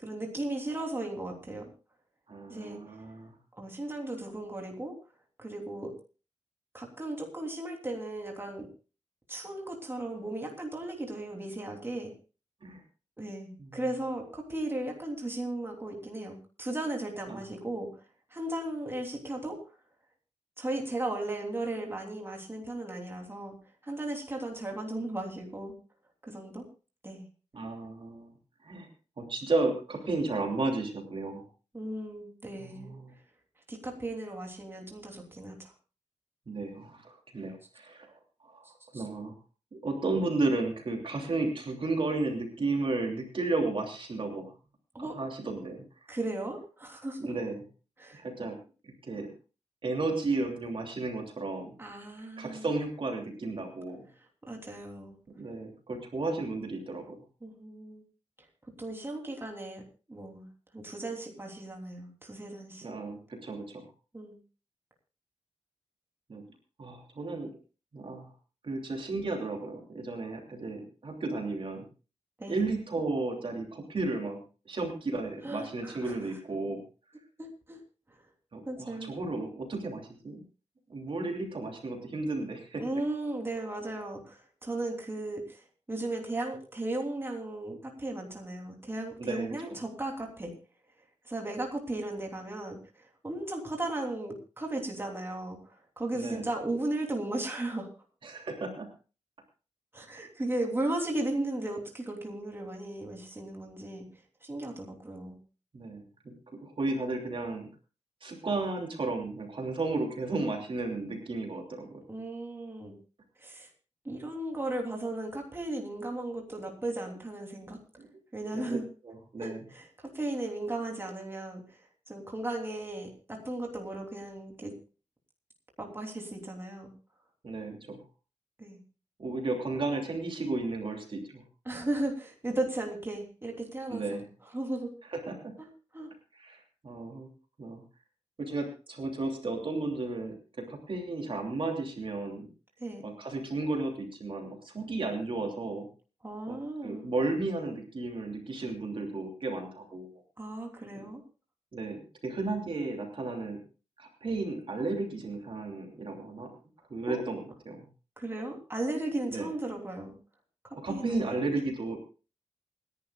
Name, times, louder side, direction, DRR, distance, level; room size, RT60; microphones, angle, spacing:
voice 1, 0.0-1.7 2.5-2.8 3.5-4.9 5.4-5.9 6.7-8.7 9.3-12.1 13.2-18.0 18.3-19.6 20.6-23.6 23.8-25.8 26.2-26.6 27.0-27.2 31.7-32.9 33.7-35.7 38.9-39.0 44.9-45.2 46.1-47.3 48.0-48.2 51.8-52.7 54.4-55.2 57.4-58.0 58.8-59.8 60.1-60.5 60.7-62.9 64.1-64.4 72.4-72.6 75.4-76.1 77.4-77.8 78.6-79.1 82.8-90.5 91.2-97.9 99.9-104.1 104.4-105.4 112.1-112.9 113.4-113.7 114.0-117.8 118.3-118.8 119.4-121.8 122.1-124.7 125.8-126.9 128.6-128.8 131.6-134.2 134.5-134.9 135.6-135.7 135.9-136.1 142.8-143.1 146.2-147.1 150.4-151.2 157.1-157.2 158.2-160.1 160.6-161.5, right 2 dB, 20° right, 1 dB, 3.2 m, -36 dB
voice 2, 2.3-3.3 12.6-12.8 17.3-17.4 27.5-28.3 28.6-28.9 29.2-31.4 32.6-33.1 36.5-38.1 38.4-38.7 38.9-39.3 39.7-44.5 45.0-45.8 47.2-47.6 48.2-48.6 48.8-49.3 49.8-51.7 52.4-54.0 55.4-57.2 62.8-63.8 66.3-66.4 66.8-67.5 67.9-68.3 68.6-71.8 72.5-74.4 74.6-76.8 78.5-80.4 80.9-83.0 89.2-89.8 96.1-96.5 98.2-98.9 105.7-106.0 106.5-107.7 108.2-111.9 118.0-118.1 118.5-118.8 119.0-119.6 127.4-128.0 129.2-131.4 133.9-134.3 135.1-135.5 136.3-137.3 137.6-137.8 138.4-142.5 143.0-145.9 146.5-150.1 150.9-151.1 151.7-153.6 154.0-156.5 156.9-157.8 159.3-159.5 160.8-162.0, right 3 dB, 50° right, 2 dB, 3.0 m, -33 dB
28.0 x 11.0 x 2.4 m, 0.34 s
wide cardioid pair, 140°, 12 cm